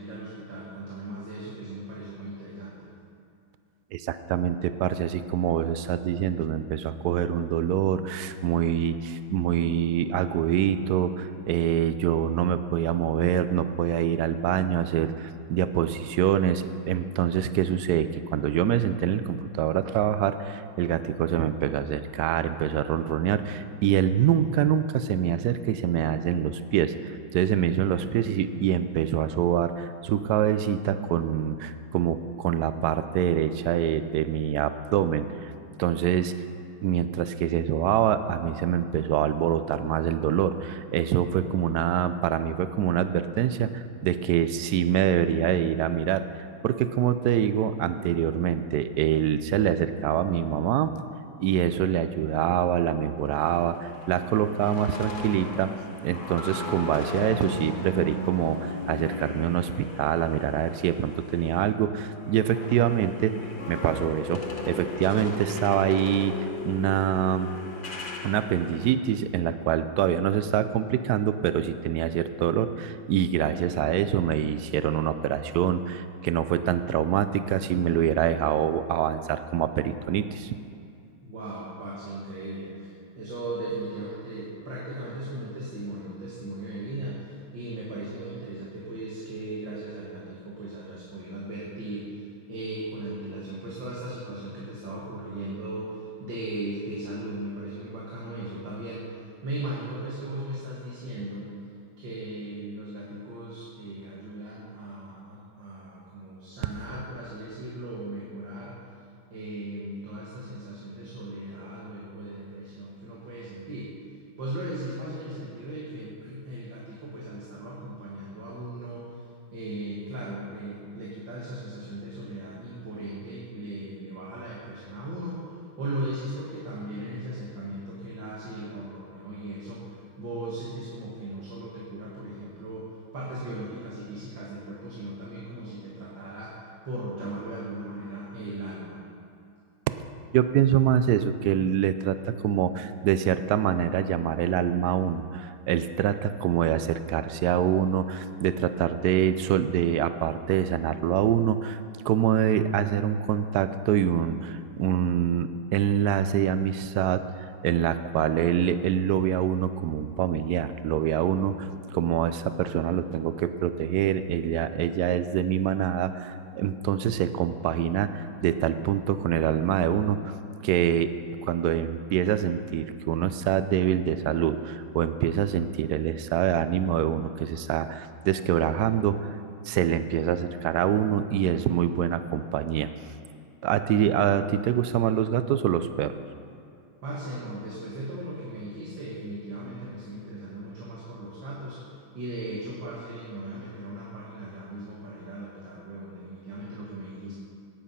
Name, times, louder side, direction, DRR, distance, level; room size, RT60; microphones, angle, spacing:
voice 1, 0.0-2.9 81.2-101.5 102.0-108.8 109.3-113.9 114.4-119.3 119.5-125.5 125.8-139.0 187.0-197.3, right 1 dB, 65° right, -5 dB, 2.3 m, -37 dB
voice 2, 3.9-35.5 35.8-36.3 36.8-46.2 46.6-50.9 51.4-55.7 56.0-63.3 63.7-67.6 68.2-80.5 140.3-151.8 152.0-157.2 157.6-170.3 170.6-171.1 171.4-179.4 179.7-182.9 183.6-186.1, right 10 dB, 80° right, 12 dB, 0.8 m, -25 dB
sound 1, 53.3-61.7 62.0-68.8, left 1 dB, 30° left, 1.0 m, -36 dB
17.5 x 7.0 x 5.6 m, 2.5 s
omnidirectional pair, 2.2 m